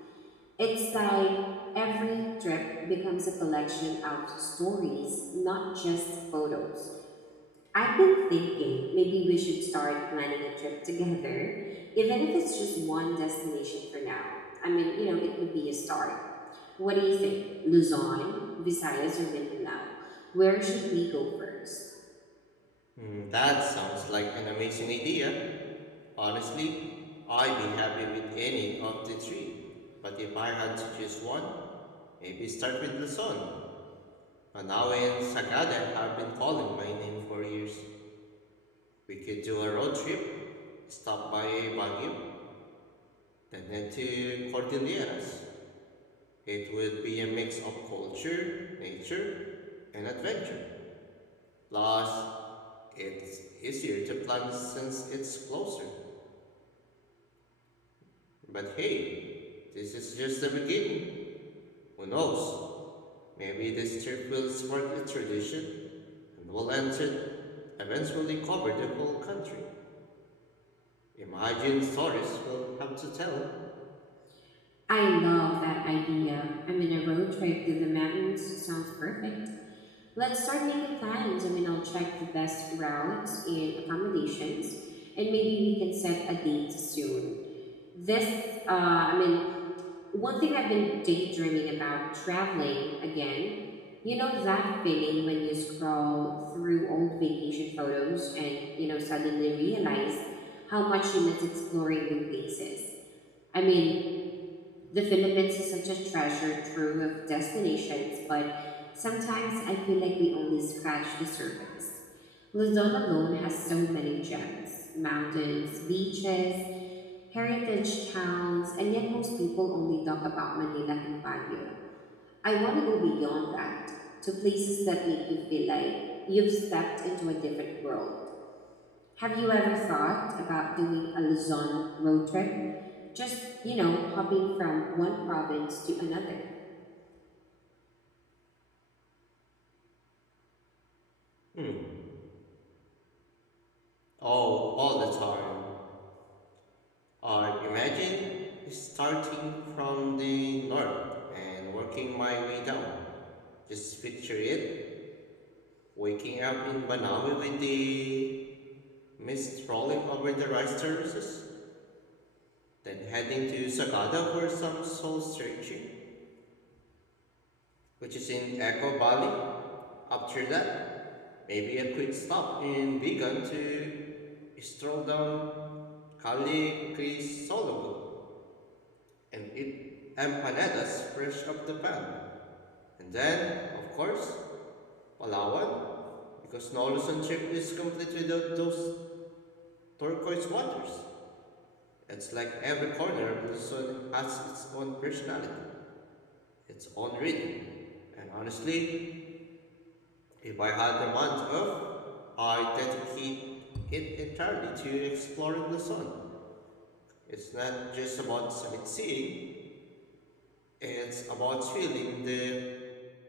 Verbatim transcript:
It's like every trip becomes a collection of stories, not just photos. I've been thinking maybe we should start planning a trip together, even if it's just one destination for now. I mean, you know, it would be a start. What do you think? Luzon, Visayas, or Mindanao? Where should we go first? Hmm, that sounds like an amazing idea. Honestly, I'd be happy with any of the three. But if I had to choose one, maybe start with Luzon. Manawe and Sagada have been calling my name for years. We could do a road trip, stop by Baguio, then head to Cordilleras. It would be a mix of culture, nature, and adventure. Plus, it's easier to plan since it's closer. But hey, this is just the beginning. Who knows? Maybe this trip will spark a tradition and will enter, eventually cover the whole country. Imagine stories we'll have to tell. I love that idea. I mean, a road trip to the mountains sounds perfect. Let's start making plans. I mean, I'll check the best routes and accommodations, and maybe we can set a date soon. This, uh, I mean, one thing I've been daydreaming about traveling again, you know that feeling when you scroll through old vacation photos and, you know, suddenly realize how much you miss exploring new places. I mean, the Philippines is such a treasure trove of destinations, but sometimes I feel like we only scratch the surface. Luzon alone has so many gems, mountains, beaches, heritage towns, and yet most people only talk about Manila and Baguio. I want to go beyond that, to places that make you feel like you've stepped into a different world. Have you ever thought about doing a Luzon road trip? Just, you know, hopping from one province to another. Hmm. Oh, all the time. Or imagine starting from the north and working my way down. Just picture it. Waking up in Banawi with the mist rolling over the rice terraces. Then heading to Sagada for some soul searching, which is in Echo Valley. After that, maybe a quick stop in Bigan to stroll down Kali Crisologo and eat empanadas fresh off the pan. And then, of course, Palawan, because no Luzon trip is complete without those turquoise waters. It's like every corner of Luzon has its own personality, its own rhythm. And honestly, if I had a month off, I'd dedicate it entirely to exploring Luzon. It's not just about sightseeing, it's about feeling the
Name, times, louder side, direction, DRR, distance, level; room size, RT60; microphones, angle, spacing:
voice 1, 0.6-1.3 1.7-6.0 6.3-6.9 7.7-16.2 16.5-21.8 74.9-79.3 79.7-87.4 87.9-88.3 88.7-89.4 90.1-93.5 94.0-102.8 103.5-104.0 104.9-111.8 112.2-114.7 114.9-117.0 117.3-121.7 122.4-123.7 124.2-125.9 126.3-128.1 129.2-132.5 133.1-133.4 133.6-136.5, right 1 dB, 15° left, -2 dB, 0.8 m, -30 dB
voice 2, 23.0-25.4 26.2-26.8 27.3-29.5 30.0-31.5 32.2-33.5 34.5-37.8 39.1-40.2 40.9-42.2 43.5-45.4 46.5-49.3 49.9-50.6 51.7-52.2 53.0-55.9 58.5-59.1 59.7-61.0 62.0-62.6 63.4-65.7 66.4-67.1 67.8-69.6 71.2-73.5 141.5-141.8 144.2-145.7 147.2-148.3 148.7-150.9 151.3-152.9 153.7-154.6 156.0-158.3 159.2-161.4 162.8-165.9 168.0-169.4 170.1-170.7 171.5-173.9 174.6-175.5 176.2-177.9 179.3-179.7 180.2-182.1 183.0-184.3 185.2-185.8 186.5-188.9 190.0-191.0 192.1-195.5 196.8-197.5 198.2-198.9 200.4-201.7 202.4-203.3 203.9-206.1 207.3-209.4 210.8-212.6, equal, 50° left, 0 dB, 1.4 m, -32 dB
9.6 x 6.6 x 6.6 m, 2.4 s
head